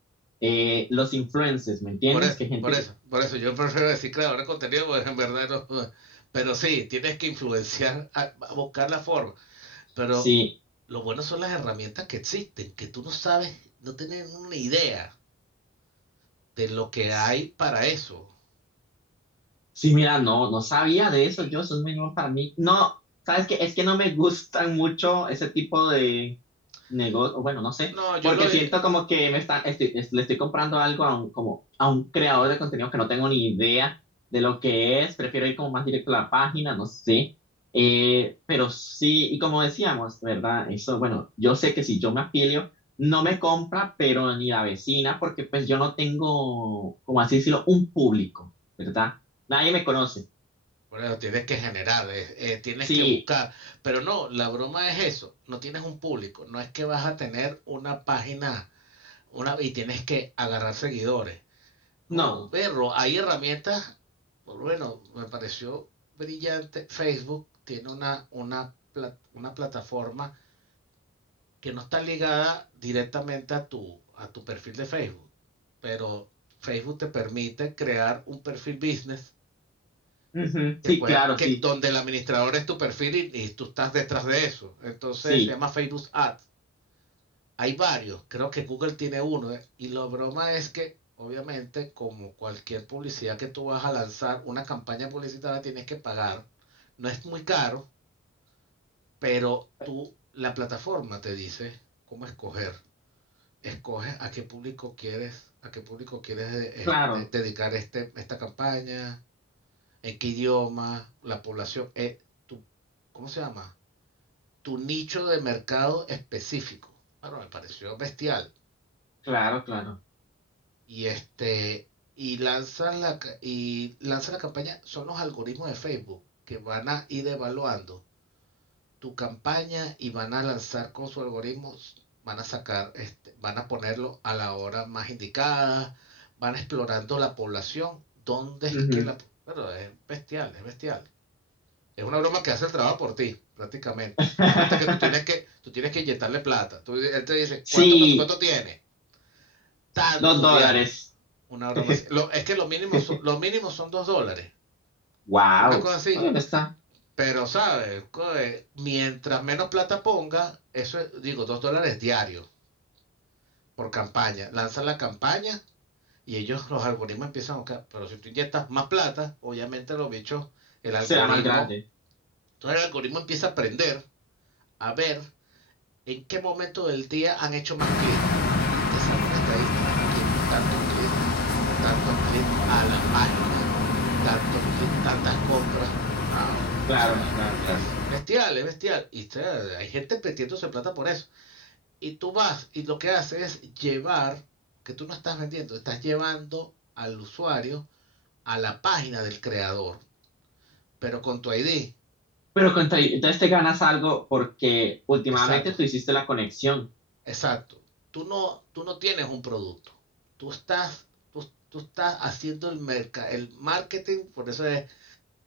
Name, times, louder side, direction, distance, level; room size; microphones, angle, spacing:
voice 1, 0.4-2.6 10.2-10.5 19.8-22.9 23.3-26.3 26.9-27.9 28.2-33.9 34.3-37.2 37.7-42.6 43.0-48.5 48.8-49.1 49.5-50.2 52.8-53.2 62.1-62.4 80.3-81.6 85.3-85.5 106.8-107.2 119.2-119.9 138.7-139.1 144.2-145.1 147.7-148.2 150.2-150.9 151.7-152.0 152.9-153.0 155.3-155.8 156.1-156.7 171.1-171.8 186.9-187.8 202.6-206.8, left 1 dB, 20° left, 1.3 m, -23 dB
voice 2, 2.6-10.3 10.9-15.1 16.6-18.3 27.9-28.7 50.9-58.6 59.0-61.4 62.1-63.9 64.5-65.8 66.2-67.4 67.7-68.7 69.0-69.1 69.3-70.3 71.6-75.2 75.8-76.2 76.6-79.2 81.0-86.3 87.6-90.9 91.2-96.4 97.0-97.8 99.2-99.6 99.9-100.1 100.3-101.8 102.1-102.8 103.6-105.4 105.7-109.2 110.0-112.1 112.5-112.6 113.1-113.7 114.6-116.8 117.2-118.5 120.9-121.8 122.2-126.2 126.5-128.0 129.0-131.9 132.2-133.1 133.4-138.0 138.3-139.1 139.5-141.0 142.0-144.1 144.5-145.4 145.7-148.7 150.0-150.8 151.5-154.5 155.6-156.2 157.2-162.5 163.8-165.6 166.3-170.4 170.8-171.7 172.6-174.0 174.8-175.3 176.1-178.2 178.7-181.1 181.8-183.7 184.2-185.9 186.2-186.7 187.0-191.7 192.0-194.4 195.0-196.7 197.0-197.8 198.5-200.0 201.0-201.9 205.3-205.8 207.3-207.6 208.1-209.7 210.4-211.0 211.3-211.4 211.7-215.2, right 4 dB, 85° right, 0.8 m, -29 dB
sound 1, 177.8-188.2, left 3 dB, 50° left, 0.6 m, -25 dB
2.9 x 2.3 x 3.7 m
head